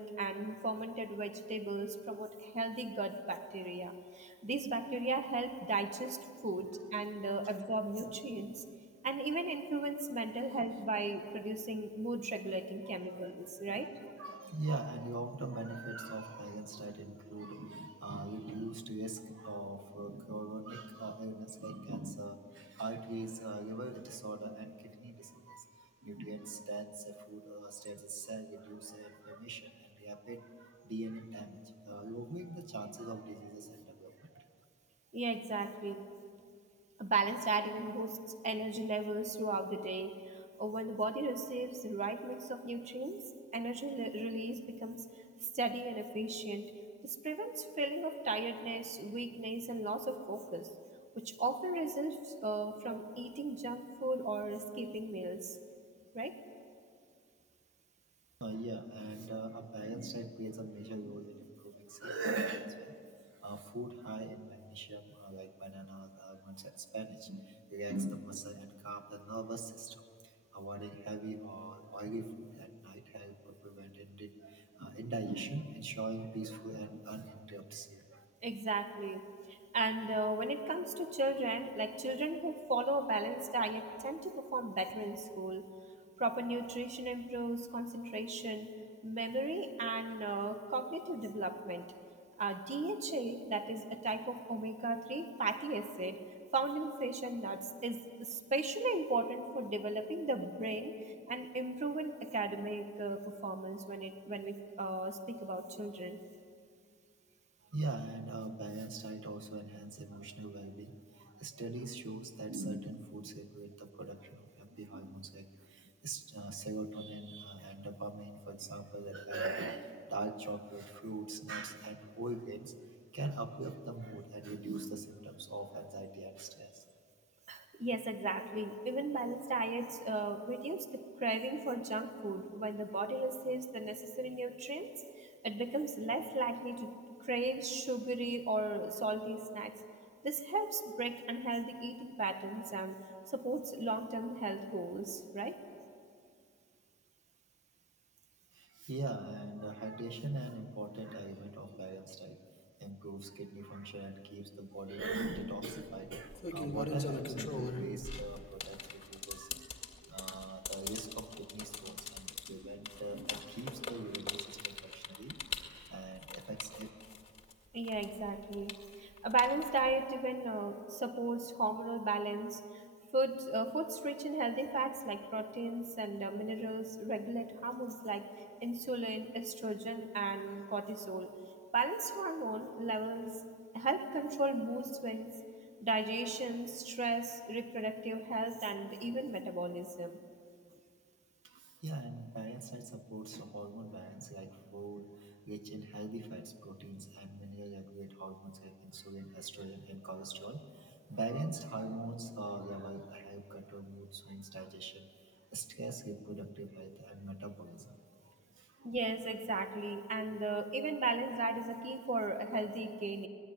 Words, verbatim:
and fermented vegetables promote healthy gut bacteria. These bacteria help digest food and uh, absorb nutrients and even influence mental health by producing mood regulating chemicals, right? Yeah, and long-term benefits of balanced diet include uh, reduced risk of uh, chronic uh, illness like cancer, heart disease, uh, liver disorder, and kidney diseases. Nutrients-dense food uh, status cell reduce inflammation and rapid D N A damage, uh, lowering the chances of diseases and development. Yeah, exactly. A balanced diet even boosts energy levels throughout the day. Or when the body receives the right mix of nutrients, energy le- release becomes steady and efficient. This prevents feeling of tiredness, weakness, and loss of focus, which often results uh, from eating junk food or skipping meals. Right? Uh, yeah, and uh, a balanced diet plays a major role in improving sleep quality as well. Uh, food high in magnesium, uh, like bananas, almonds, and spinach, relax the muscle and calm the nervous system. Avoiding heavy or oily food at night help prevent indi- uh, indigestion, ensuring peaceful and uninterrupted sleep. Exactly. And uh, when it comes to children, like children who follow a balanced diet tend to perform better in school. Proper nutrition improves concentration, memory, and uh, cognitive development. Uh, D H A, that is a type of omega three fatty acid found in fish and nuts, is especially important for developing the brain and improving academic uh, performance when, it, when we uh, speak about children. Yeah, and a balanced diet also enhance emotional well-being. Studies shows that certain foods regulate the production of happy hormones like s- uh, serotonin uh, and dopamine. For example, uh, dark chocolate, fruits, nuts, and whole grains can uplift the mood and reduce the symptoms of anxiety and stress. Yes, exactly. Even balanced diets uh, reduce the craving for junk food. When the body receives the necessary nutrients, it becomes less likely to crave sugary or salty snacks. This helps break unhealthy eating patterns and supports long term health goals, right? Yeah, and uh, hydration an important element of balanced diet improves kidney function and keeps the body detoxified. Uh, Clicking Water buttons on a helps improve controller. waste uh, products, reduces uh, the risk of kidney stones, and prevent uh, and keeps the renal system functionally and effective. Yeah, exactly. A balanced diet even uh, supports hormonal balance. Foods, uh, foods rich in healthy fats like proteins and uh, minerals regulate hormones like insulin, estrogen, and cortisol. Balanced hormone levels help control mood swings, digestion, stress, reproductive health, and even metabolism. Yeah, and balanced diet supports the hormone balance like food rich in healthy fats, proteins, and mineral regulate hormones like insulin, estrogen, and cholesterol. Balanced hormones uh, level help control mood swings, digestion, stress, reproductive health, and metabolism. Yes, exactly. And uh, even balanced diet is a key for healthy gain.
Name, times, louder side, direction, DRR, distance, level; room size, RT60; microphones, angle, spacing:
voice 1, 0.0-8.6 9.0-13.9 35.1-36.0 37.0-43.2 43.5-45.0 45.5-46.7 47.0-50.7 51.1-55.6 56.1-56.4 78.4-85.7 86.2-88.7 89.0-91.8 92.4-96.2 96.5-106.2 127.5-134.9 135.2-136.9 137.2-139.7 140.2-143.0 143.3-145.6 167.7-172.8 173.1-178.2 178.6-181.3 181.7-183.3 183.7-185.3 185.8-190.2 208.8-213.3, right 2 dB, 40° right, 7 dB, 1.5 m, -36 dB
voice 2, 12.8-13.3 13.7-34.5 58.4-63.0 63.3-78.3 107.6-126.8 148.5-152.4 152.8-165.4 165.9-166.9 191.4-209.0, right 2 dB, 90° right, 8 dB, 1.3 m, -43 dB
sound 1, 155.1-155.4 156.2-167.5 167.8-169.9, left 3 dB, 35° left, 2.0 m, -41 dB
25.0 x 20.5 x 9.2 m, 2.2 s
head